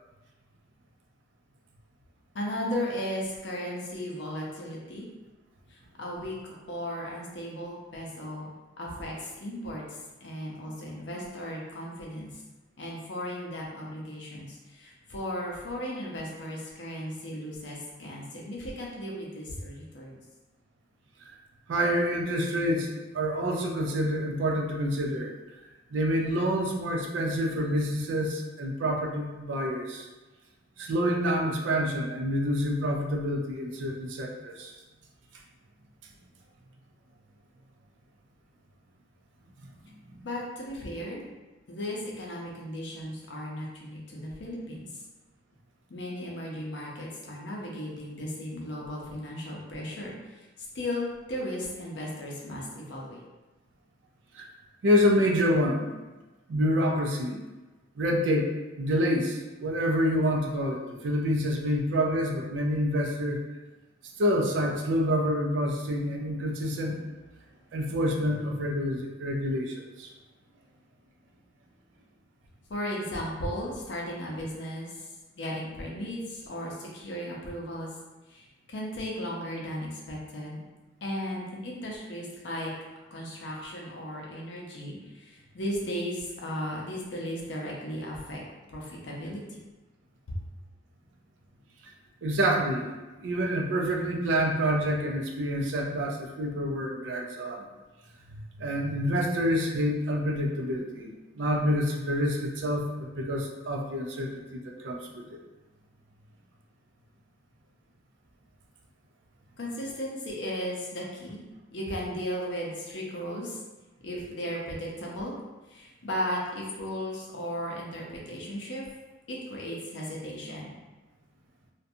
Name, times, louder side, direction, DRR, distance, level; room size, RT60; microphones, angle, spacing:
voice 1, 2.3-5.1 5.7-12.4 12.8-20.2 40.2-41.2 41.7-44.9 45.9-53.2 72.7-75.0 75.4-77.9 78.3-80.6 81.0-82.7 83.1-88.4 88.7-89.6 90.3-90.4 109.6-111.4 111.7-113.6 114.0-115.3 115.7-118.9 119.3-120.7, equal, 65° left, -3 dB, 0.6 m, -36 dB
voice 2, 21.7-25.3 25.9-30.1 30.8-34.8 54.3-54.5 54.8-55.9 56.5-57.4 58.0-63.4 64.2-67.0 67.7-70.1 91.8-91.9 92.2-92.9 93.2-97.7 98.3-105.4, equal, 70° right, 1 dB, 0.4 m, -27 dB
2.5 x 2.2 x 2.6 m, 1.1 s
head